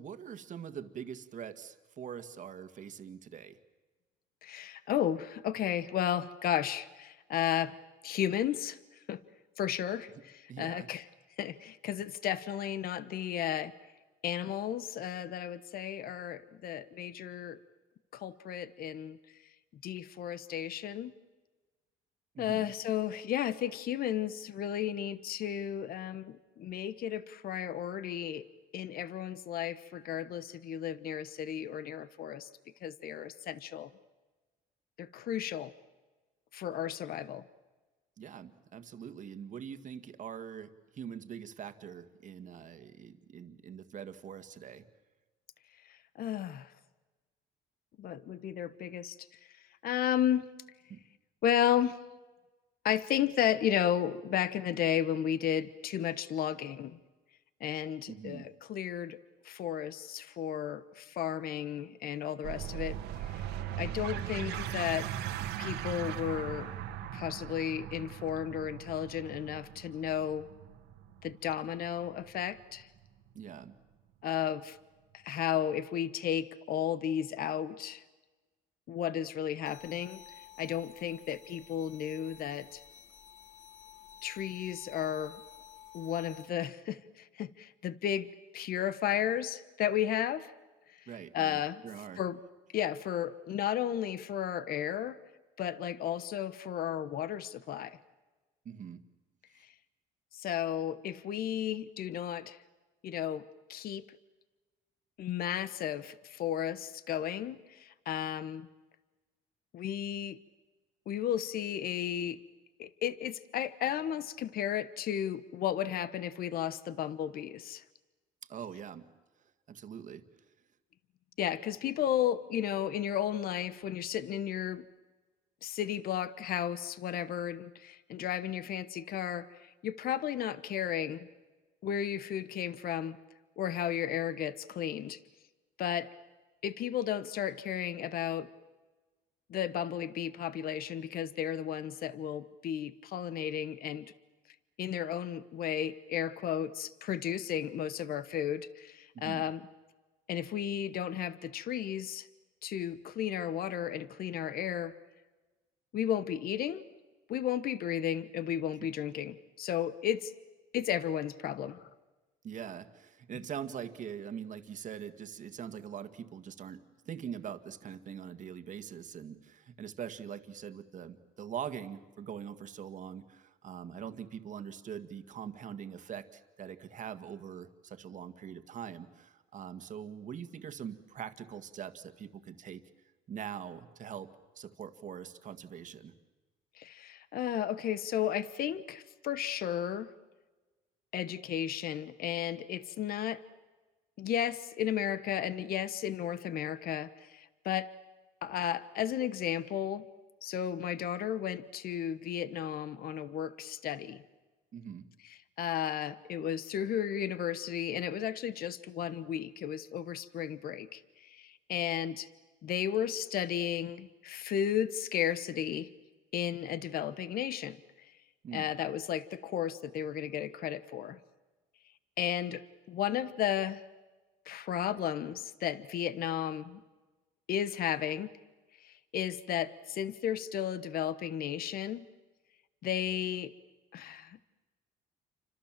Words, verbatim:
What are some of the biggest threats forests are facing today? Oh, okay. Well, gosh, uh, humans for sure, uh, Yeah. because it's definitely not the uh, animals uh, that I would say are the major culprit in deforestation. Uh, Hmm. so yeah, I think humans really need to um, make it a priority in everyone's life, regardless if you live near a city or near a forest, because they are essential. They're crucial for our survival. Yeah, absolutely. And what do you think are humans' biggest factor in uh, i- in in the threat of forests today? Ugh, what would be their biggest? Um, well, I think that, you know, back in the day when we did too much logging and uh, Hmm. cleared forests for farming and all the rest of it, I don't think that people were possibly informed or intelligent enough to know the domino effect Yeah. of how if we take all these out, what is really happening. I don't think that people knew that trees are one of the the big purifiers that we have Right. Right. uh There are. for yeah, for not only for our air, but like also for our water supply. Hmm. So if we do not, you know, keep massive forests going, um we we will see a it, it's I, I almost compare it to what would happen if we lost the bumblebees. Oh yeah. Absolutely. Yeah, because people, you know, in your own life, when you're sitting in your city block house, whatever, and, and driving your fancy car, you're probably not caring where your food came from or how your air gets cleaned. But if people don't start caring about the bumblebee population, because they're the ones that will be pollinating and in their own way, air quotes, producing most of our food. Hmm. Um, and if we don't have the trees to clean our water and clean our air, we won't be eating, we won't be breathing, and we won't be drinking. So it's it's everyone's problem. Yeah, and it sounds like uh, I mean, like you said, it just it sounds like a lot of people just aren't thinking about this kind of thing on a daily basis, and and especially like you said with the the logging for going on for so long, um, I don't think people understood the compounding effect that it could have over such a long period of time. Um, so, what do you think are some practical steps that people could take now to help support forest conservation? Uh, okay, so I think for sure education, and it's not yes in America and yes in North America, but uh, as an example, so my daughter went to Vietnam on a work study. Hmm. Uh, it was through her university, and it was actually just one week. It was over spring break, and they were studying food scarcity in a developing nation. Uh, that was like the course that they were going to get a credit for. And one of the problems that Vietnam is having is that since they're still a developing nation, they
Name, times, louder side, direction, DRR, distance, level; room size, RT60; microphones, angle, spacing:
voice 1, 0.0-3.6 10.5-10.9 22.3-22.7 38.2-44.9 50.9-51.0 58.1-58.5 73.3-73.8 91.1-92.2 98.7-99.0 118.5-119.1 119.7-120.3 149.1-149.5 162.4-182.8 183.3-186.1 204.7-205.1 218.4-218.7, right 8 dB, 50° right, 9 dB, 1.8 m, -43 dB
voice 2, 4.4-7.8 8.0-8.8 9.1-9.2 9.6-11.1 11.4-13.7 14.2-17.6 18.1-19.2 19.8-21.1 22.4-28.4 28.7-32.5 32.8-33.9 35.0-35.7 36.5-37.4 45.8-46.7 48.0-49.2 49.8-50.5 51.4-52.0 52.8-57.0 57.6-59.2 59.4-63.5 63.8-65.1 65.6-66.7 67.1-70.5 71.2-72.9 74.2-74.8 75.1-78.0 78.9-80.2 80.6-82.8 84.2-85.4 85.9-90.5 90.9-91.0 91.3-91.8 92.2-92.4 92.7-95.2 95.6-98.0 100.3-102.6 103.0-103.4 103.7-104.0 105.2-108.7 109.7-110.4 111.1-112.4 112.8-117.8 121.4-124.8 125.6-131.3 131.8-133.2 133.6-135.2 135.8-136.1 136.6-138.5 139.5-144.1 144.8-149.6 150.3-152.3 152.6-154.9 155.9-156.8 157.3-160.3 160.7-161.9 186.8-190.1 191.1-193.4 194.2-197.9 198.4-200.1 200.4-204.2 205.2-212.3 212.6-215.9 216.3-217.8 218.5-221.2 222.2-223.8 224.5-226.8 227.5-228.3 228.8-232.0 232.8-233.5 233.9-234.4, left 10 dB, 60° left, 16 dB, 1.2 m, -34 dB
sound 1, 62.4-73.5, right 11 dB, 85° right, 1.8 m, -39 dB
sound 2, 79.7-86.5, left 9 dB, 40° left, 2.9 m, -53 dB
29.5 x 25.5 x 7.5 m, 1.2 s
cardioid pair, 110°, 17 cm